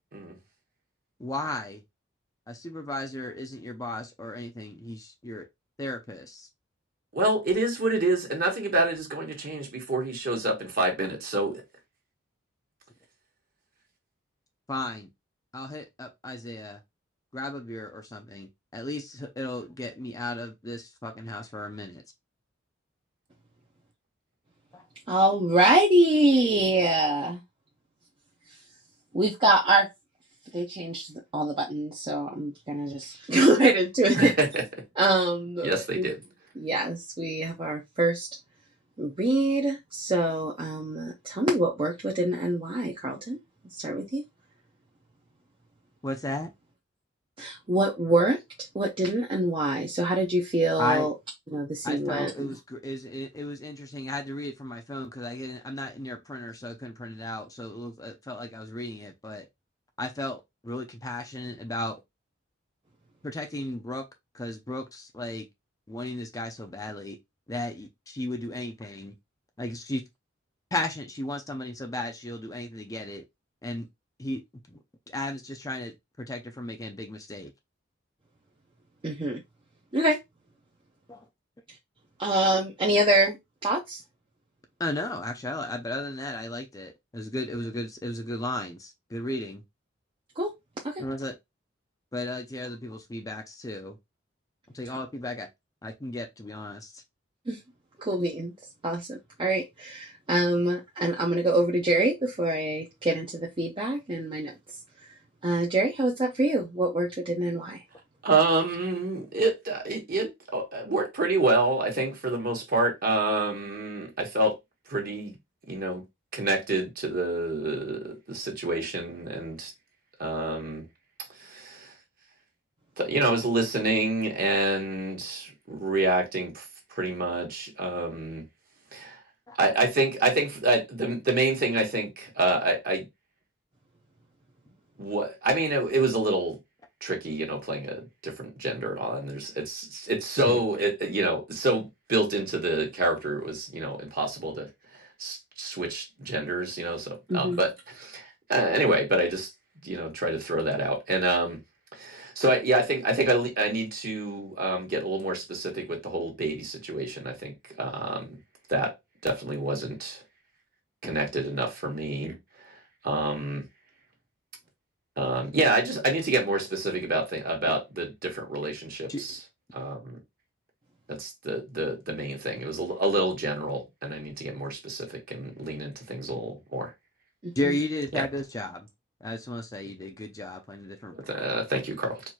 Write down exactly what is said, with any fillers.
Mm. Why? A supervisor isn't your boss or anything. He's your therapist. Well, it is what it is, and nothing about it is going to change before he shows up in five minutes, so... Fine. I'll hit up Isaiah, grab a beer or something. At least it'll get me out of this fucking house for a minute. Alrighty. We've got our... They changed all the buttons, so I'm gonna just go right into it. um, yes, they did. Yes, we have our first read. So um, tell me what worked within and why, Carlton. Let's start with you. What's that? What worked, what didn't, and why? So how did you feel? I, you know, the scene I went? It was it was it, it was interesting. I had to read it from my phone because I didn't. I'm not near a printer, so I couldn't print it out. So it, looked, it felt like I was reading it, but I felt really compassionate about protecting Brooke because Brooke's like wanting this guy so badly that she would do anything. Like she's passionate. She wants somebody so bad she'll do anything to get it, and he. Adam's just trying to protect her from making a big mistake. Mm-hmm. Okay. Um. Any other thoughts? Uh, no, actually, I, but other than that, I liked it. It was good. It was a good. It was a good lines. Good reading. Cool. Okay. It, but I like to hear other people's feedbacks too. I'll take all the feedback I, I can get. To be honest. Cool beans. Awesome. All right. Um. And I'm gonna go over to Jerry before I get into the feedback and my notes. Uh, Jerry, how was that for you? What worked, what didn't, and why? Um, it, it it worked pretty well, I think, for the most part. Um, I felt pretty, you know, connected to the the situation, and um, you know, I was listening and reacting pretty much. Um, I I think I think I, the the main thing I think uh, I. I What I mean, it, it was a little tricky, you know, playing a different gender and all. And there's, it's, it's so, it, you know, so built into the character. It was, you know, impossible to s- switch genders, you know. So, um, mm-hmm. but uh, anyway, but I just, you know, try to throw that out. And um, so I, yeah, I think, I think I, I need to um, get a little more specific with the whole baby situation. I think um, that definitely wasn't connected enough for me. Um, Um, yeah, I just I need to get more specific about the about the different relationships. Um, that's the, the the main thing. It was a, a little general, and I need to get more specific and lean into things a little more. Jerry, you did a fabulous yeah. job. I just want to say you did a good job playing the different. Uh, thank you, Carl.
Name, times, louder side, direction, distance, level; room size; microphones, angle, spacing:
voice 1, 1.2-1.8 2.5-5.0 5.2-5.4 5.8-6.2 14.7-15.1 15.5-16.8 17.3-18.5 18.7-22.0 46.0-46.5 50.8-51.1 51.8-59.4 60.0-60.4 60.7-61.9 63.2-64.0 64.4-65.4 65.9-67.2 67.5-67.9 68.1-69.1 69.6-70.0 70.7-73.2 73.6-73.8 74.2-74.4 75.1-75.9 76.3-77.5 81.1-81.2 84.8-88.8 89.1-89.6 91.0-91.3 92.1-93.9 94.8-95.5 95.8-96.8 129.5-129.6 140.5-140.6 169.1-169.2 177.6-178.8 179.2-181.1, left 1 dB, 20° left, 0.5 m, -34 dB
voice 2, 7.1-11.6 34.1-34.6 35.6-36.2 108.2-114.5 114.9-115.3 115.7-116.0 116.3-119.7 120.2-120.8 121.4-121.9 123.0-126.6 127.0-128.4 128.9-129.2 129.6-133.0 135.0-136.6 137.0-144.7 145.0-149.5 149.8-151.6 151.9-158.4 158.7-158.9 159.2-160.2 161.0-162.4 162.6-162.7 163.0-163.6 165.2-169.4 169.7-170.2 171.1-176.9 178.1-178.2 181.1-182.2, right 2 dB, 50° right, 1.3 m, -27 dB
voice 3, 25.1-27.4 29.1-29.9 30.5-34.3 35.0-36.1 36.6-38.3 39.0-43.4 43.7-44.2 47.4-48.4 48.7-51.1 51.5-52.5 79.0-79.4 79.9-80.2 82.2-83.4 83.6-84.0 90.4-90.5 90.8-91.0 97.5-97.6 98.0-98.5 98.8-104.5 105.4-107.8 147.3-147.6 177.4-177.8, right 1 dB, 25° right, 0.6 m, -25 dB
4.5 x 2.5 x 2.8 m
head